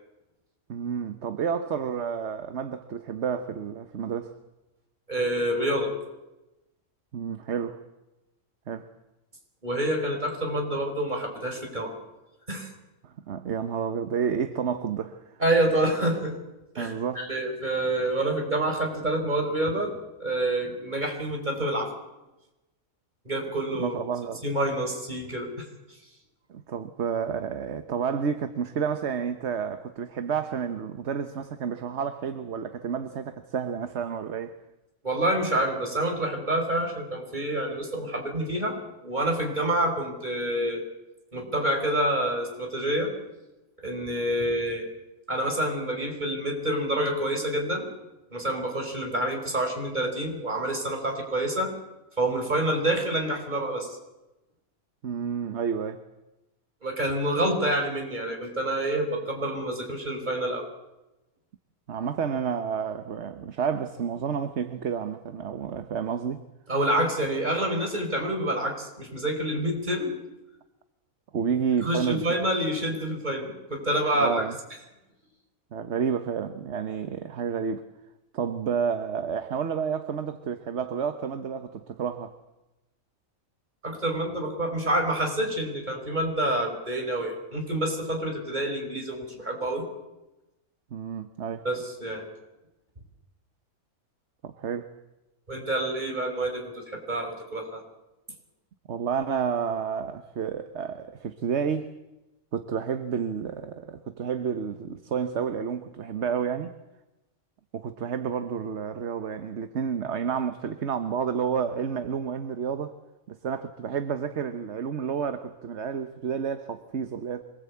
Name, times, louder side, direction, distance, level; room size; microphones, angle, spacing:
voice 1, 0.7-4.3 7.1-7.8 8.7-8.9 13.0-15.3 16.8-17.3 23.8-24.4 26.5-34.6 55.0-56.0 61.9-66.4 71.3-72.3 74.2-74.6 75.7-77.8 78.3-82.3 90.9-91.6 94.4-94.9 98.9-101.9 102.5-106.7 107.7-112.9 113.3-117.4, right 7 dB, 55° right, 1.3 m, -30 dB
voice 2, 5.1-5.9 9.6-11.9 12.5-12.7 15.4-16.4 16.7-21.9 23.2-24.0 24.4-25.7 35.0-38.8 39.0-40.8 41.3-43.1 43.8-44.9 45.3-47.9 48.3-51.7 52.2-54.0 56.8-60.7 66.7-70.1 71.8-74.5 83.8-89.8 91.6-92.2 95.5-97.8, right 1 dB, 30° right, 5.1 m, -27 dB
25.5 x 20.0 x 8.5 m
omnidirectional pair, 1.5 m